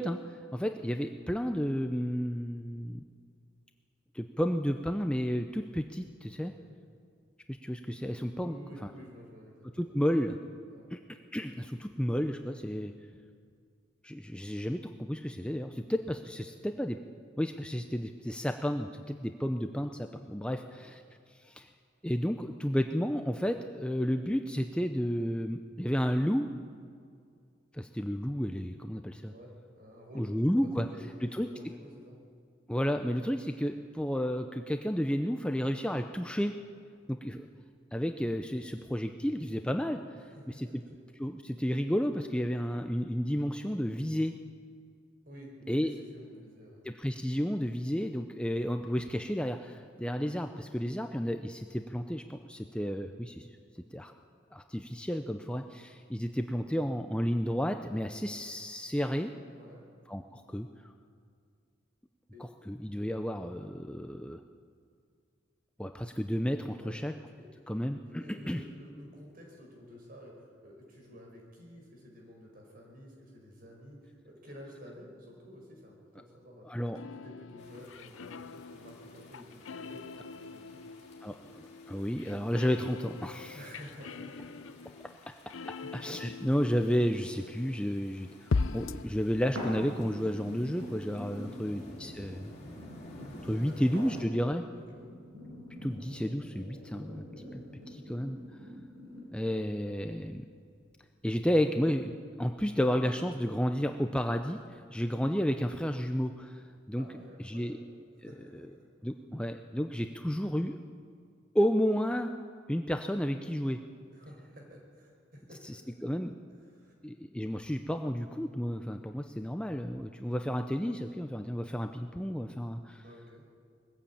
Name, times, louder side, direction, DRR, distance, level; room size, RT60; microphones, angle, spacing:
voice 1, 0.0-3.0 4.1-6.5 7.5-8.9 9.8-10.4 10.9-11.0 11.3-12.9 14.0-17.0 17.4-20.9 21.3-21.7 22.0-26.5 27.7-29.3 30.2-30.9 31.2-31.5 32.7-36.5 37.1-37.5 37.9-40.0 40.5-40.7 41.2-44.4 45.7-45.9 46.9-53.5 53.9-54.1 54.5-59.3 60.1-60.9 62.4-64.4 65.8-67.1 67.7-68.6 76.7-77.0 81.2-83.6 85.3-85.4 85.9-92.5 93.4-94.6 95.8-97.3 97.5-98.4 99.3-100.4 101.2-107.1 107.4-107.8 109.0-110.8 111.5-112.3 112.7-113.8 115.6-115.8 116.0-116.3 117.0-123.0, equal, 5° left, 6 dB, 0.6 m, -32 dB
voice 2, 6.3-6.8 8.4-9.9 10.7-10.9 20.4-20.8 29.3-32.2 40.2-40.8 45.2-46.8 59.5-59.8 62.3-62.5 66.7-67.8 68.1-76.7 77.2-80.8 83.5-84.8 85.7-86.0 91.3-91.8 93.3-95.1 107.0-107.8 108.2-108.8 114.1-115.8 116.5-116.9 123.0-123.4, equal, 45° right, 0 dB, 5.1 m, -51 dB
sound 1, 76.9-87.8 88.5-89.0, left 4 dB, 85° left, 0.6 m, -40 dB
sound 2, 77.6-94.2, left 1 dB, 35° left, 4.0 m, -55 dB
sound 3, 89.5-99.5 100.1-100.2, left 1 dB, 80° right, 7.3 m, -45 dB
21.0 x 14.5 x 8.6 m, 2.2 s
head